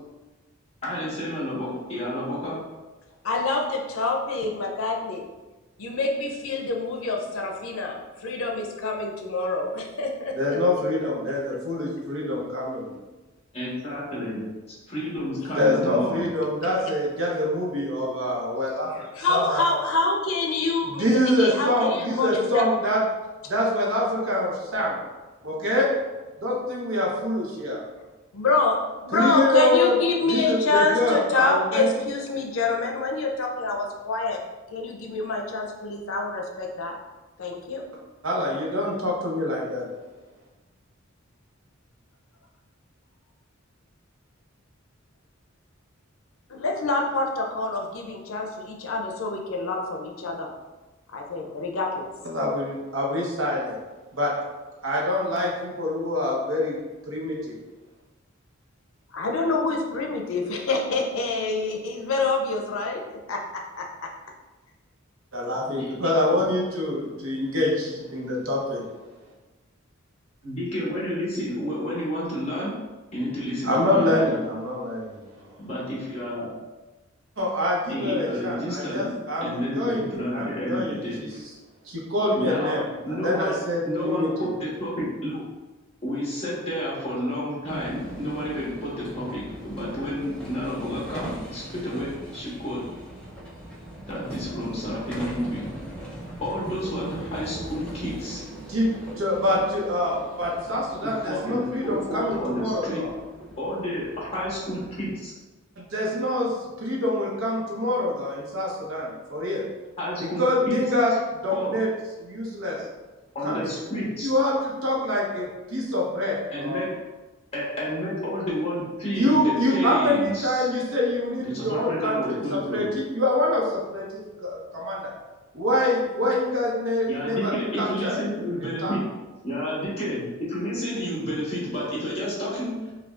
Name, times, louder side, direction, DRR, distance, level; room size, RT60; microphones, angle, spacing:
voice 1, 0.8-2.6 13.5-14.4 14.7-16.2 65.7-66.4 70.4-72.7 73.1-74.4 75.6-76.5 77.9-79.1 79.4-81.4 82.3-82.8 83.0-83.6 83.8-85.4 86.0-92.8 94.1-95.6 96.4-98.4 101.0-103.0 103.6-105.3 110.0-110.8 111.5-111.7 113.3-114.3 116.5-116.9 117.5-120.7 121.4-122.9 127.1-129.0 129.4-132.9, equal, 30° left, -6 dB, 1.3 m, -30 dB
voice 2, 3.2-5.2 5.8-10.6 18.9-22.7 28.3-34.4 34.7-36.9 37.4-37.8 46.5-50.5 51.1-52.1 59.1-63.0 63.3-63.8, left 3 dB, 85° left, 1 dB, 0.6 m, -26 dB
voice 3, 10.4-12.9 15.5-19.6 21.0-23.0 23.5-25.0 25.4-25.9 26.4-27.8 29.1-29.9 30.3-31.9 38.2-39.9 52.2-53.8 54.1-54.3 54.8-56.7 57.1-57.6 65.3-68.8 73.6-75.5 77.4-81.3 81.8-84.5 98.7-103.1 105.8-109.6 110.2-111.9 112.2-112.8 113.4-113.6 114.2-116.8 119.1-125.1 125.5-128.2 128.8-128.9, left 1 dB, 75° right, -3 dB, 0.9 m, -25 dB
sound 1, 87.7-105.2, right 1 dB, 5° left, 0.7 m, -40 dB
5.0 x 2.3 x 2.4 m, 1.2 s
head